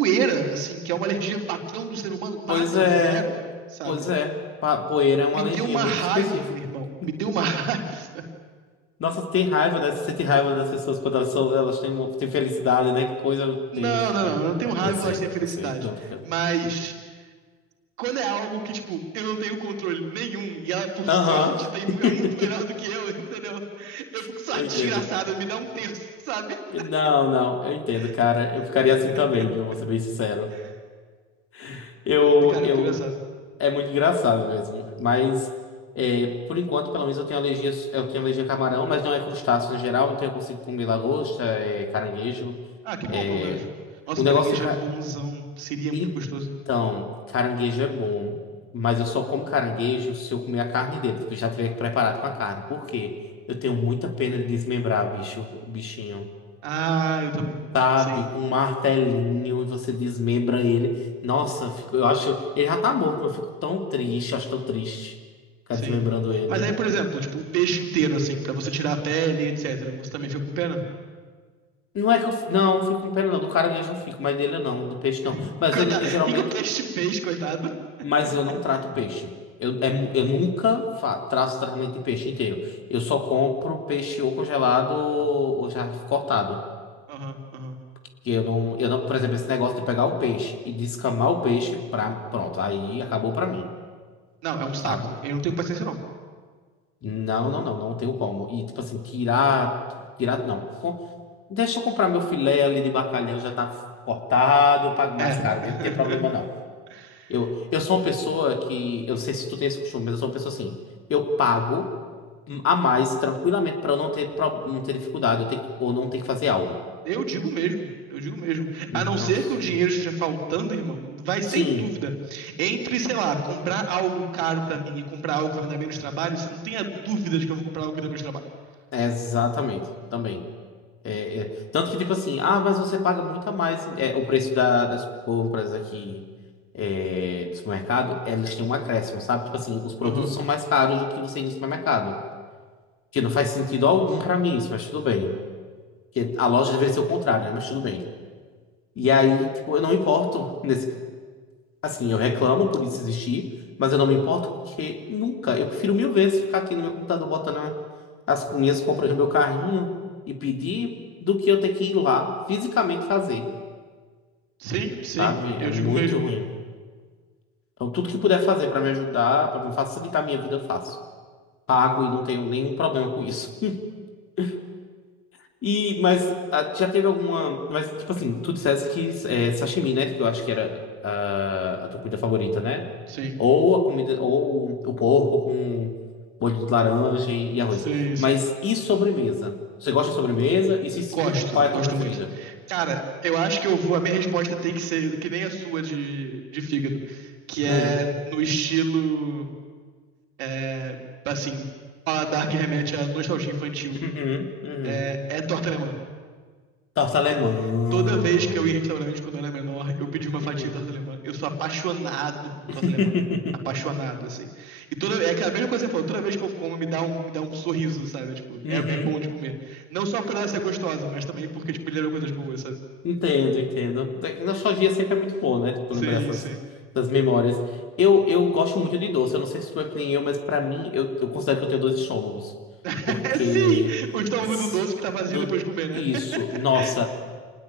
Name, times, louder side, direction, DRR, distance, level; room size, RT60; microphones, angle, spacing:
voice 1, 0.0-3.3 3.7-4.1 5.3-8.2 13.7-16.9 18.0-26.6 27.9-28.1 29.4-29.5 32.2-33.1 42.8-43.6 44.1-46.5 56.6-57.6 58.1-58.2 65.7-66.1 66.5-70.8 75.2-75.4 75.7-77.8 87.1-87.8 94.4-96.0 105.2-106.2 106.9-107.3 117.1-128.4 140.0-140.3 164.6-165.3 165.6-166.2 183.1-183.3 187.7-188.4 191.1-199.5 200.4-201.7 202.1-204.0 204.8-206.0 207.9-213.0 213.7-222.8 225.9-226.6 232.8-236.0 236.7-237.1, right 5 dB, 75° right, 4 dB, 3.6 m, -27 dB
voice 2, 2.5-3.3 3.8-4.4 4.6-6.4 7.0-7.1 9.0-14.3 14.8-15.3 15.6-16.2 21.1-21.6 21.9-22.6 24.5-25.1 26.7-30.5 31.5-33.0 33.6-35.5 36.0-42.6 43.1-43.7 44.2-44.8 45.9-46.1 46.7-48.4 48.7-53.2 53.5-56.3 57.7-65.1 65.7-66.7 71.9-76.4 78.0-79.3 79.6-86.6 88.3-93.7 94.8-95.1 97.0-99.8 100.2-101.0 101.5-103.8 104.1-106.5 107.3-110.8 111.1-111.9 112.5-116.8 118.9-119.3 121.5-121.9 123.5-123.7 128.9-130.5 131.0-136.3 136.7-142.1 143.1-145.4 146.2-148.0 149.0-150.9 151.8-153.5 153.8-157.8 158.3-160.0 160.3-163.5 165.2-166.5 167.8-171.0 171.7-173.9 174.4-174.6 175.6-182.9 183.4-186.0 186.4-187.9 188.2-189.5 189.8-192.3 197.7-198.0 204.0-205.0 207.0-208.7 210.4-210.8 212.7-213.6 218.6-219.1 223.0-226.4 227.0-227.7 228.0-232.5 233.1-233.9 235.3-235.5 235.9-237.1, left 5 dB, 40° left, 6 dB, 3.5 m, -24 dB
27.5 x 19.5 x 9.3 m, 1.5 s
hypercardioid pair, 80°, 32 cm